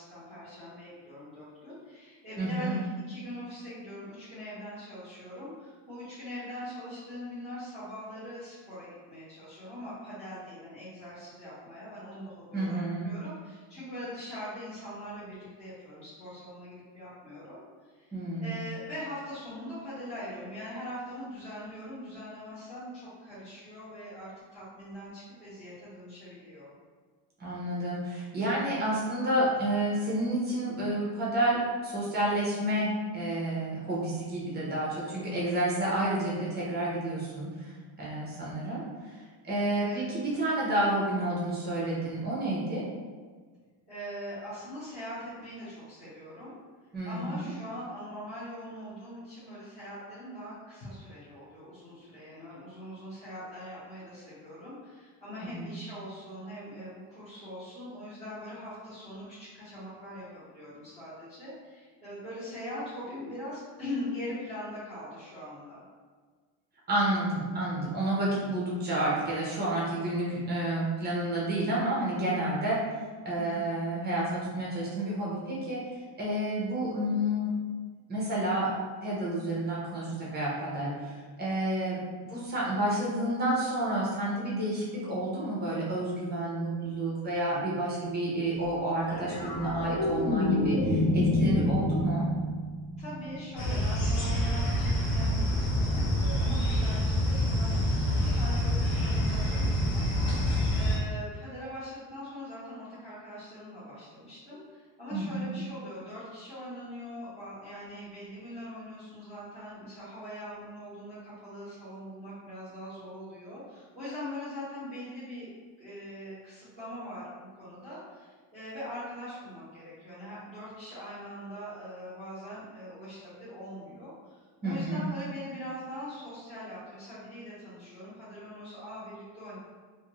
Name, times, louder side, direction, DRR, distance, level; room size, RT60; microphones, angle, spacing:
voice 1, 0.0-2.8 3.1-26.7 39.8-40.1 43.9-46.6 47.0-65.8 73.3-73.7 82.1-82.3 93.0-115.5 115.8-129.6, equal, 15° left, -14 dB, 0.9 m, -42 dB
voice 2, 2.4-2.8 12.5-13.1 18.1-18.6 27.4-37.7 38.0-38.8 39.4-42.8 46.9-47.5 55.4-55.7 66.9-72.8 73.2-75.8 76.2-77.5 78.1-78.7 79.0-82.0 82.3-92.3 105.1-105.4 124.6-125.0, right 1 dB, 20° right, -5 dB, 0.6 m, -30 dB
sound 1, 89.1-93.6 96.0-96.1, left 1 dB, 60° left, 1.4 m, -27 dB
sound 2, 93.6-101.0, equal, 90° left, 1.0 m, -27 dB
2.6 x 2.4 x 3.0 m, 1.5 s
cardioid pair, 175°, 49 cm